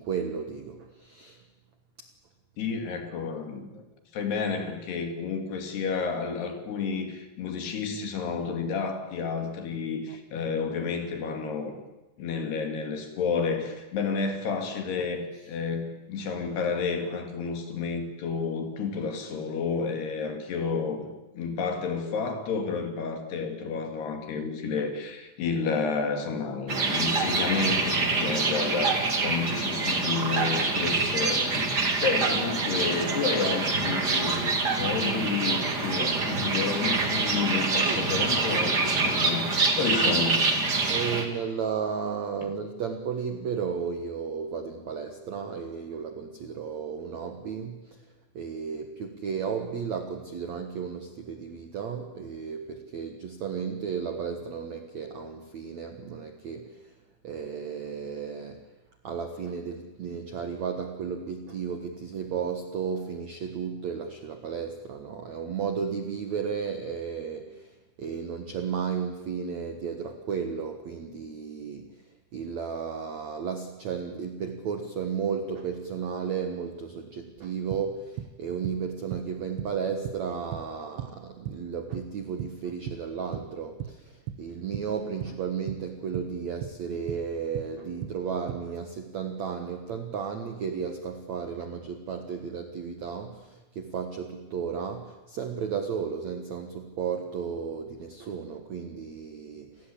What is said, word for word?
quello dico. Sì, ecco, fai bene perché comunque sia al- alcuni musicisti sono autodidatti, altri eh, ovviamente vanno nelle, nelle scuole. Beh, non è facile, eh, diciamo, imparare anche uno strumento tutto da solo, e anch'io in parte l'ho fatto, però in parte ho trovato anche utile il, eh, insomma, gli insegnamenti eh, da, da- da musicisti più spesso. Beh, comunque tu hai avuto molti Quali sono? E nel, nel tempo libero io vado in palestra e io la considero un hobby e più che hobby la considero anche uno stile di vita e perché giustamente la palestra non è che ha un fine, non è che eh, alla fine del, cioè arrivato a quell'obiettivo che ti sei posto, finisce tutto e lasci la palestra, no? È un modo di vivere e, e non c'è mai un fine dietro a quello, quindi il, la- cioè, il percorso è molto personale, è molto soggettivo e ogni persona che va in palestra l'obiettivo differisce dall'altro. Il mio principalmente è quello di essere, di trovarmi a settanta anni, ottanta anni che riesco a fare la maggior parte delle attività che faccio tuttora, sempre da solo, senza un supporto di nessuno. Quindi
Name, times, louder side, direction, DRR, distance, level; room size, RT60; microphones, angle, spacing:
voice 1, 0.0-1.4 2.0-2.1 10.1-10.2 15.3-15.6 37.7-38.2 40.9-48.0 48.3-56.9 57.2-58.6 59.0-72.0 72.3-99.9, right 6 dB, 65° right, 6 dB, 1.8 m, -34 dB
voice 2, 2.6-3.8 4.1-11.7 12.2-21.1 21.3-40.8, left 5 dB, 65° left, 5 dB, 4.5 m, -30 dB
sound 1, 26.7-41.2, right 3 dB, 30° right, 2.1 m, -26 dB
sound 2, 77.4-77.5 77.7-78.4 78.6-79.3 79.6-79.8 80.1-80.3 80.5-81.2 81.5-82.6 82.9-83.6 83.8-84.4 84.7-85.0 85.2-85.9 86.1-86.8 87.1-87.3 87.6-87.8 88.0-88.6, right 11 dB, 80° right, 3.6 m, -37 dB
28.5 x 19.0 x 8.6 m, 1.1 s
omnidirectional pair, 5.3 m